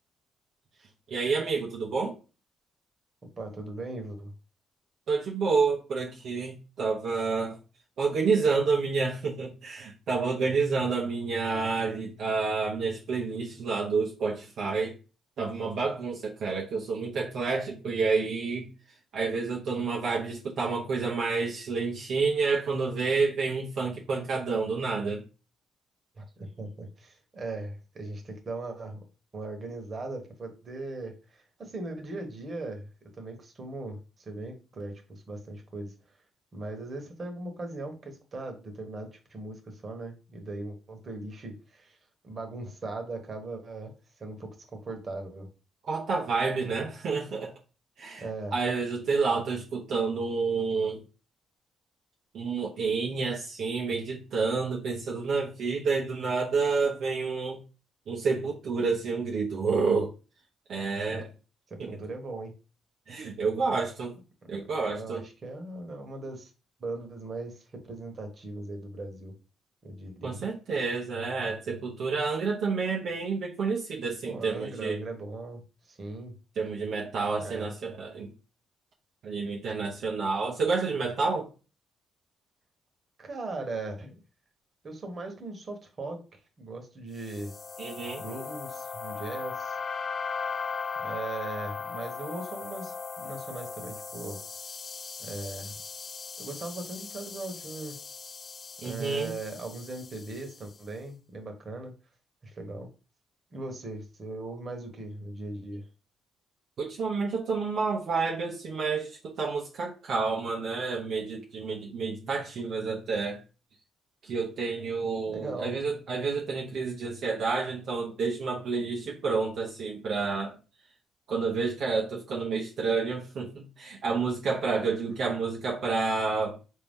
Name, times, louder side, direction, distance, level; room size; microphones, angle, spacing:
voice 1, 1.1-2.2 5.1-7.6 8.0-15.0 15.4-18.7 19.1-25.2 45.9-47.5 48.0-48.3 48.5-51.0 52.3-57.6 58.1-60.1 60.7-61.3 61.8-62.0 63.1-64.2 64.5-65.2 70.2-75.0 76.6-78.3 79.2-81.5 87.8-88.2 98.8-99.4 106.8-113.4 114.2-120.6 121.3-126.6, right 4 dB, 65° right, 0.8 m, -29 dB
voice 2, 3.4-4.3 26.2-29.0 29.3-32.9 33.2-35.9 36.5-42.0 42.2-43.9 44.2-45.5 48.2-48.5 61.1-61.2 61.7-62.5 64.6-66.5 66.8-69.3 69.8-70.4 74.2-76.3 77.4-77.7 83.2-84.1 84.8-86.2 86.6-87.5 88.2-89.8 91.0-94.4 95.2-95.7 96.4-98.0 98.8-101.9 102.4-102.9 103.5-105.8 115.3-115.7 125.1-125.2, right 2 dB, 40° right, 1.2 m, -39 dB
sound 1, 87.2-100.6, left 5 dB, 40° left, 0.4 m, -38 dB
4.2 x 2.7 x 3.6 m
cardioid pair, 90°, 0 cm